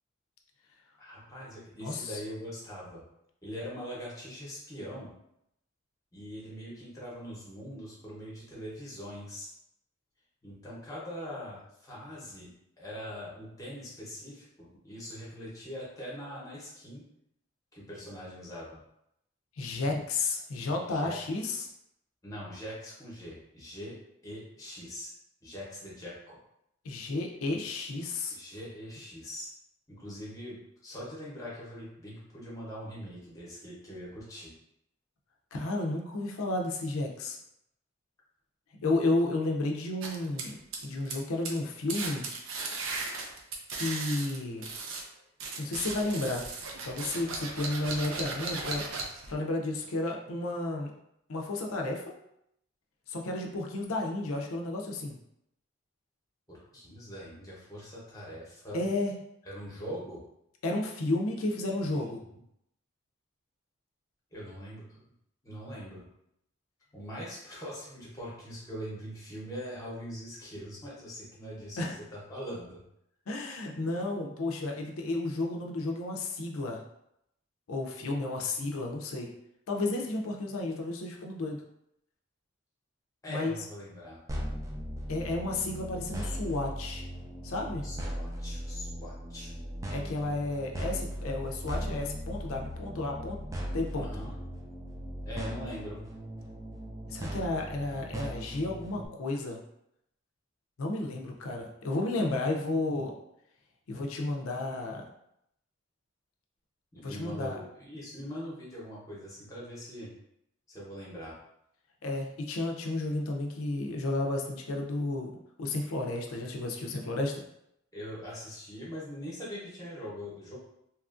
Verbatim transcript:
Rapaz, esse daí Nossa, eu gostava. Ele era uma lagartixa espião e ele meio que entrava nos mundos por meio de televisões. Então, cada fase era um tema específico e isso refletia até na, na skin que o personagem usava. Jax, É, J A X, não, Jex com G. G E X. Jex the Jackal. G E X. G E X. Inclusive, só de lembrar que eu falei bem que podia mandar um remake desse que, que eu ia curtir. Cara, eu nunca ouvi falar desse Jax. Eu, eu, eu lembrei de um, de um jogo que era de um filme que. Não sei se você vai lembrar. Talvez você, você tenha na minha cabeça pra, pra lembrar disso, que era uma, uma força-tarefa, só que era de porquinhos da Índia. Eu acho que era um negócio assim. Porquinhos da Índia, Força Tarefa. É. Era um jogo? Era um filme que fizeram um jogo. Eu não lembro. Não lembro. O mais próximo de porquinhos que eu lembro em filme é Alvin e os Esquilos, mas eu sei que não é disso que você tá falando. Não, poxa, ele tem- o jogo, o nome do jogo é uma sigla. Ou o filme é uma sigla, não sei. Talvez nem sejam porquinhos da Índia, talvez eu esteja ficando doido. É, eu não vou Mas lembrar. é, é uma sigla parecendo SWAT, sabe? SWAT, SWAT. É que ela é S, é, o SWAT é S.W.A.D. Aham. É, eu não lembro. Será que era, era, era G alguma coisa? Não me lembro, cara. Eu vou me lembrar e vou. E vou te mandar. Vou Me te manda o- mandar. isso, me manda um vídeo, alguma coisa assim, pra ver se, se eu vou lembrar. É, e tinha, tinha um joguinho também que eu jogava bastante, que era do. O Sem Floresta. Já chegou a assistir o Sem Floresta? Eu assisti, mas nem sabia que tinha jogo. Jogo.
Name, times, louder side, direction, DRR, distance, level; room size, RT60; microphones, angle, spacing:
voice 1, 1.0-3.0 3.4-5.1 6.1-9.5 10.4-12.5 12.8-17.0 17.7-18.8 20.8-21.2 22.2-24.0 24.2-25.1 25.4-26.4 28.3-29.5 29.9-34.5 56.5-58.8 59.4-60.2 62.2-62.3 64.3-65.1 65.4-66.0 66.9-71.8 72.1-72.8 83.2-84.2 87.8-89.5 93.9-94.3 95.2-96.0 106.9-110.1 110.7-111.3 117.9-120.6, equal, 15° left, -6 dB, 0.8 m, -42 dB
voice 2, 1.8-2.2 19.6-21.7 26.8-28.4 35.5-37.4 38.8-42.3 43.7-44.7 45.6-46.4 46.8-49.0 49.3-50.9 51.3-52.0 53.1-55.2 58.7-59.1 60.6-62.2 71.8-71.9 73.3-76.8 77.7-79.3 79.7-81.6 83.3-83.5 85.1-87.0 87.4-87.9 89.9-93.4 93.7-94.1 97.1-99.6 100.8-103.1 103.9-105.0 107.0-107.6 112.0-115.3 115.6-117.4, left 2 dB, 85° left, 1 dB, 0.5 m, -32 dB
sound 1, 40.0-41.2 41.5-41.6 41.9-45.0 45.4-49.3, right 3 dB, 75° right, 0.5 m, -37 dB
sound 2, 84.3-99.0, equal, 15° right, 0.3 m, -38 dB
2.9 x 2.4 x 2.4 m, 0.78 s
head